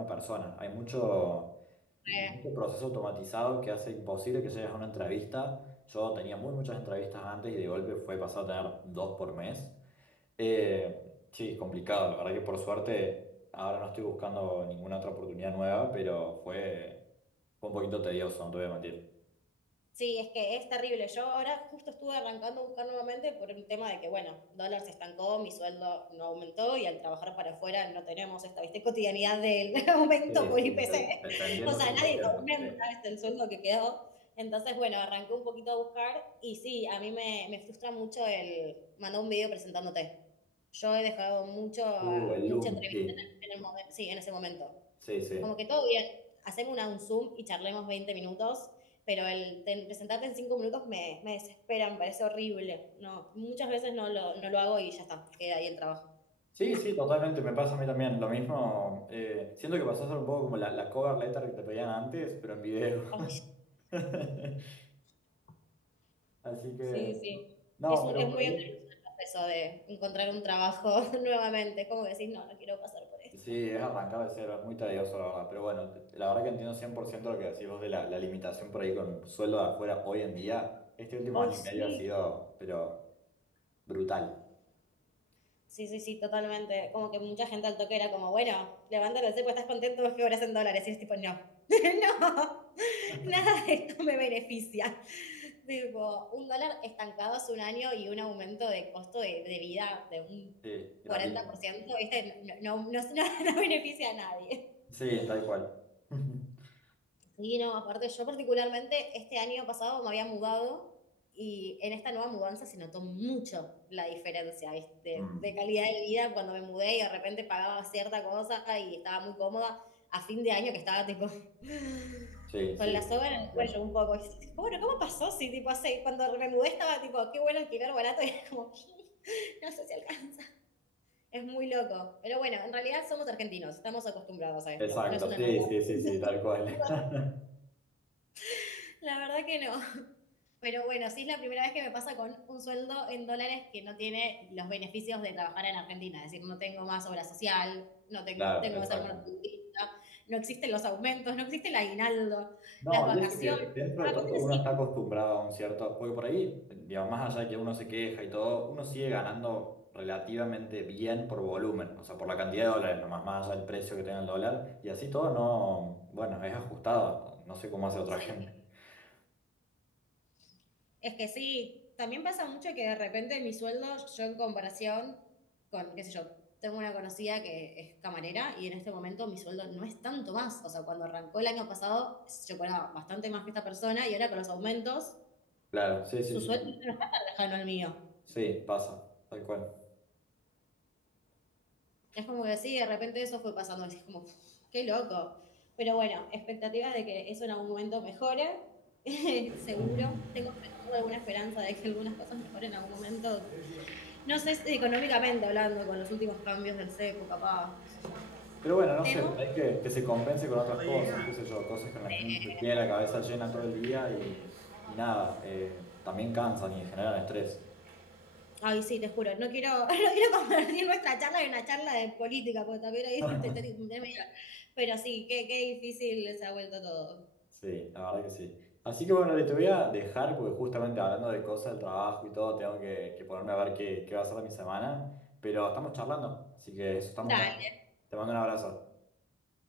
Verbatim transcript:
persona. Hay mucho, Eh, mucho proceso automatizado que hace imposible que llegues a una entrevista. Yo tenía muy muchas entrevistas antes y de golpe fue pasado a tener dos por mes. Eh, sí, es complicado. La verdad que por suerte ahora no estoy buscando ninguna otra oportunidad nueva, pero fue, fue un poquito tedioso, no te voy a mentir. Sí, es que es terrible. Yo ahora justo estuve arrancando a buscar nuevamente por un tema de que, bueno, dólar se estancó, mi sueldo no aumentó y al trabajar para afuera no tenemos esta, ¿viste? Cotidianidad del aumento Sí, por sí, te, I P C. te- te O entiendo sea, nadie te cien por ciento. aumenta, Sí. es el sueldo que quedó. Entonces, bueno, arranqué un poquito a buscar y sí, a mí me, me frustra mucho el mandar un video presentándote. Yo he dejado mucho, Uh, el mucha Loom, entrevista en sí. el, en el momen- sí, en ese momento. Sí, Como que sí. todo bien, hacemos una, un Zoom y charlemos veinte minutos, pero el ten- presentarte en cinco minutos me, me desespera, me parece horrible. No, muchas veces no lo, no lo hago y ya está, queda ahí el trabajo. Sí, sí, totalmente, me pasa a mí también. Lo mismo, eh, siento que pasó a ser un poco como la, la cover letter que te pedían antes, pero en video. Ay, Así sí, que, sí. Es, no, un, es pero por muy ahí. engorroso el proceso de encontrar un trabajo nuevamente. Es como que decís, no, no quiero pasar por esto. Sí, es arrancar de cero, es muy tedioso la verdad, pero bueno, te- la verdad que entiendo cien por ciento lo que decís vos de la, la limitación por ahí con sueldo de afuera hoy en día. Este último Ay, año y medio ha sí. sido, pero brutal. Sí, sí, sí, totalmente. Como que mucha gente al toque era como, bueno, levántate el cepo, ¿estás contento? Vos que cobras en dólares. Y es tipo, no, no, nada de esto me beneficia. Tipo, un dólar estancado hace un año y un aumento de costo de, de vida de un Sí, cuarenta por grandísimo. ciento, ¿viste? No, no, no, no beneficia a nadie. Sí, tal cual. Sí, no, aparte yo particularmente este año pasado me había mudado y en esta nueva mudanza se notó mucho la diferencia, ¿viste? De Mm. calidad de vida cuando me mudé y de repente pagaba cierta cosa y estaba muy cómoda a fin de año que estaba tipo Sí, con la sí, soga en el cuello entiendo. un poco. Y, bueno, ¿cómo pasó? Sí, tipo así, cuando me mudé estaba tipo, qué bueno alquiler barato y era como, no sé si alcanza. Es muy loco. Pero bueno, en realidad somos argentinos, estamos acostumbrados a esto, no es Exacto, una sí, sí, sí, sí, tal cual. novedad. La verdad que no. Pero bueno, sí es la primera vez que me pasa con un sueldo en dólares que no tiene los beneficios de trabajar en Argentina. Es decir, no tengo más obra social, no tengo, Claro, tengo que ser exacto. monotributista, no existen los aumentos, no existe el aguinaldo, las No, y eso que vacaciones. dentro de todo Argentina uno está sí. acostumbrado a un cierto, porque por ahí, digamos, más allá de que uno se queja y todo, uno sigue ganando relativamente bien por volumen, o sea, por la cantidad de dólares, nomás más allá del precio que tenga el dólar, y así todo no, bueno, es ajustado, no sé cómo hace otra gente. Sí. Es que sí, también pasa mucho que de repente mi sueldo, yo en comparación con, qué sé yo, tengo una conocida que es camarera y en este momento mi sueldo no es tanto más. O sea, cuando arrancó el año pasado, yo cobraba bastante más que esta persona y ahora con los aumentos, Claro, sí, sí, su sueldo sí, no está tan lejano al mío. sí, pasa, tal cual. Es como que sí, de repente eso fue pasando, así es como, qué loco. Pero bueno, expectativas de que eso en algún momento mejore, seguro. Tengo, tengo alguna esperanza de que algunas cosas mejoren en algún momento. No sé si económicamente hablando, con los últimos cambios del cepo, capaz, qué sé yo. Pero bueno, no sé, por Temo. ahí que, que se compense con otras cosas, qué sé yo, cosas con las que uno tiene la cabeza llena todo el día y, y nada, eh, también cansan y generan estrés. Ay, sí, te juro, no quiero, no quiero convertir nuestra charla en una charla de política, porque también ahí te, te, te- pero sí, qué, qué difícil se ha vuelto todo. Sí, la verdad que sí. Así que bueno, le te voy a dejar porque justamente hablando de cosas del trabajo y todo, tengo que, que ponerme a ver qué, qué va a ser de mi semana, pero estamos charlando, así que eso, estamos Dale. charlando. Te mando un abrazo.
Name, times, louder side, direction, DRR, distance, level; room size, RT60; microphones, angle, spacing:
voice 1, 0.0-1.5 2.1-9.7 10.4-11.0 11.3-13.2 13.5-16.9 17.6-19.0 30.3-31.0 31.4-32.3 32.6-32.7 42.0-43.2 45.0-45.5 56.5-63.3 63.9-64.8 66.4-67.1 67.8-68.6 73.3-82.9 83.9-84.3 93.1-93.3 100.6-101.5 105.0-105.7 106.1-106.5 115.1-115.5 122.5-123.0 123.5-123.7 134.8-137.3 148.4-149.2 152.8-168.5 168.7-169.1 185.7-186.5 188.3-189.0 189.3-189.7 199.8-200.4 208.6-214.5 214.9-217.6 223.2-223.6 227.6-228.5 228.8-235.1 235.4-237.4 238.1-238.8, equal, 10° left, 2 dB, 1.6 m, -34 dB
voice 2, 20.0-34.0 34.4-38.7 39.0-40.1 40.7-42.9 43.4-44.7 45.4-46.1 46.4-48.6 49.1-51.4 51.7-56.0 63.1-63.4 66.9-67.4 67.9-68.7 69.2-73.3 81.3-82.0 85.8-91.4 91.7-100.5 101.1-104.6 105.1-105.5 107.4-110.8 111.4-119.8 120.1-122.4 122.8-124.3 124.6-130.5 131.3-134.8 135.1-135.7 135.9-136.1 136.7-136.9 138.4-140.0 140.6-147.8 148.1-153.6 153.9-154.4 168.2-168.3 171.0-171.7 172.0-175.1 175.7-176.3 176.6-185.1 186.3-188.0 192.2-194.2 194.7-195.3 195.8-198.6 199.0-200.5 200.8-207.7 209.0-209.3 212.1-212.6 218.6-227.2 237.2-237.7, left 3 dB, 35° left, 8 dB, 1.0 m, -34 dB
sound 1, 121.6-126.5, equal, 80° right, 4.1 m, -50 dB
sound 2, 199.5-219.3, right 2 dB, 45° right, 2.4 m, -46 dB
19.0 x 6.6 x 3.3 m, 0.74 s
head